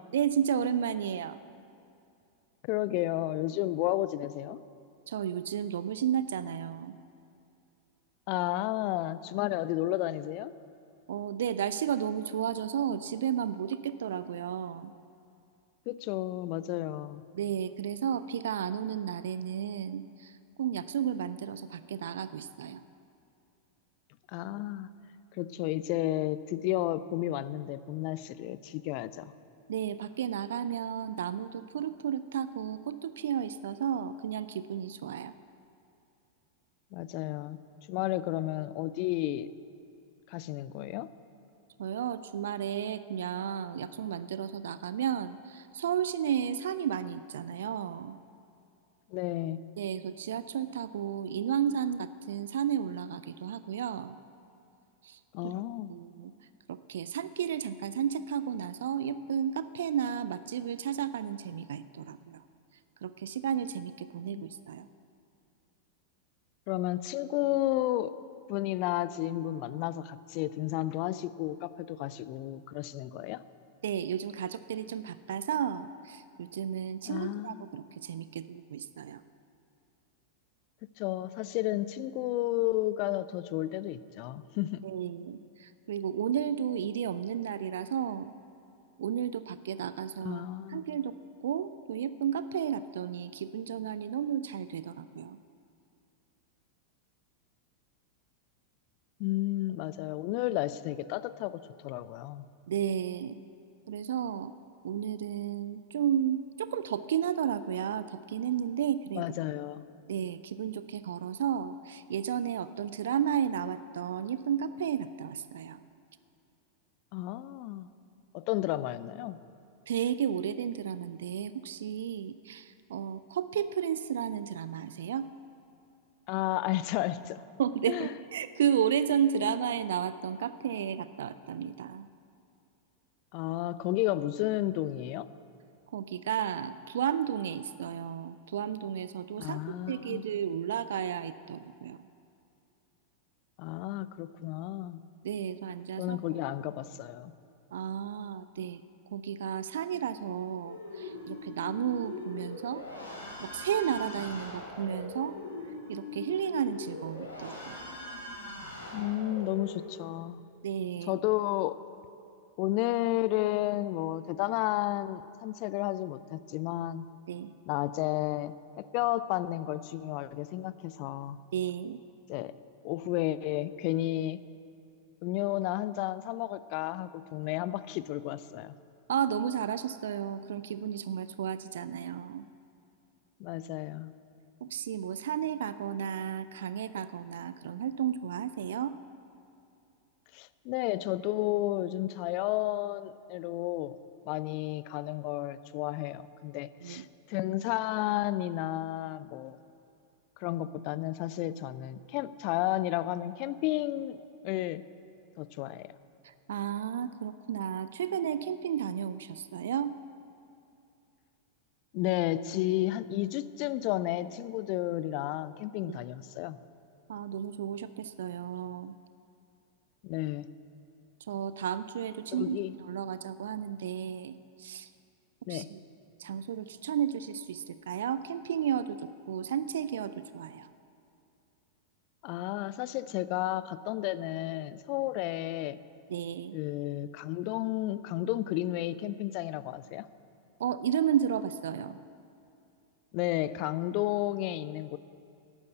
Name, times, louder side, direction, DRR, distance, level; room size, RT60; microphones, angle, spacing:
voice 1, 0.1-1.4 5.1-7.0 11.1-14.9 17.3-22.8 29.7-35.3 41.8-48.2 49.8-54.2 55.0-55.2 55.9-56.3 56.7-62.4 63.0-64.9 73.8-79.2 84.8-88.3 89.0-90.4 90.7-91.1 91.4-95.4 102.7-103.4 103.9-104.5 104.8-109.2 110.1-115.8 119.9-125.3 127.6-132.1 135.9-139.6 139.9-142.0 145.2-146.2 147.7-148.8 149.1-152.8 153.4-155.3 155.9-157.8 160.6-161.2 167.3-167.5 171.5-172.0 179.1-182.5 184.6-188.9 196.8-197.1 206.2-209.9 215.9-216.0 217.1-219.0 221.3-224.9 225.5-225.8 226.2-230.7 236.1-236.6 240.6-242.0, right 9 dB, 60° right, 15 dB, 0.3 m, -33 dB
voice 2, 2.7-4.6 8.3-10.5 15.9-17.2 24.3-24.9 25.4-29.3 36.9-37.6 37.9-39.5 40.3-41.1 49.1-49.6 55.3-55.9 64.3-64.5 66.7-68.2 68.5-73.4 77.0-77.7 81.0-84.8 90.2-90.9 99.2-102.5 109.1-109.8 117.1-117.9 118.3-119.4 126.3-127.4 127.9-128.1 133.3-135.3 139.4-140.2 143.6-145.0 146.0-147.3 158.9-160.4 161.1-161.8 162.6-167.1 167.7-171.4 172.3-172.5 172.8-174.4 175.2-178.7 183.4-184.1 190.3-194.0 194.3-199.6 200.4-204.2 204.4-204.8 205.4-205.9 211.9-216.6 220.0-220.5 222.3-222.8 225.5-225.7 232.2-235.8 236.5-240.1 243.1-245.0, left 15 dB, 45° left, 16 dB, 0.4 m, -32 dB
sound 1, 150.6-159.8, left 2 dB, 80° left, 3.2 m, -41 dB
12.0 x 10.5 x 8.0 m, 2.6 s
figure-of-eight pair, 90°, 0 cm